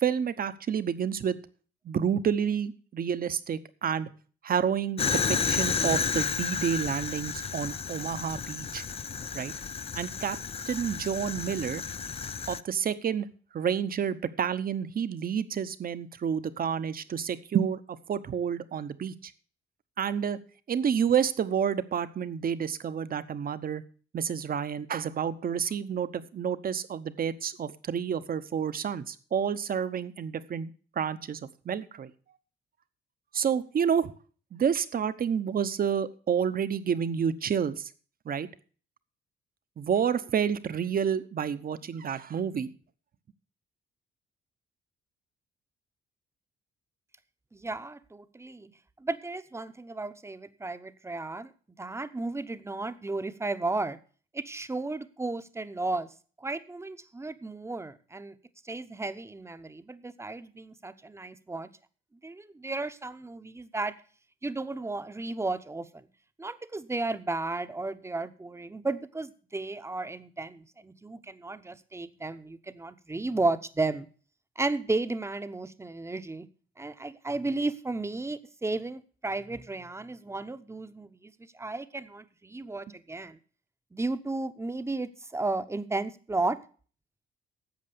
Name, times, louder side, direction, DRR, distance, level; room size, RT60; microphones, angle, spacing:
voice 1, 0.0-1.4 1.8-4.1 4.4-8.8 9.3-9.5 9.9-10.4 10.7-11.8 12.5-13.3 13.5-19.3 20.0-20.4 20.7-23.8 24.1-30.7 31.0-31.4 31.6-32.1 33.3-34.1 34.5-37.9 38.2-38.5 39.8-42.7, right 7 dB, 50° right, 13 dB, 0.9 m, -29 dB
Fire, 5.0-12.6, left 6 dB, 30° left, 0.5 m, -32 dB
voice 2, 47.5-48.7 49.0-51.5 51.8-54.0 54.3-56.1 56.4-58.3 58.6-61.7 62.2-64.0 64.4-66.1 66.4-74.1 74.6-76.5 76.8-83.4 83.9-86.6, right 2 dB, 15° right, 11 dB, 0.9 m, -34 dB
11.5 x 7.5 x 6.9 m, 0.41 s
cardioid pair, 90°, 20 cm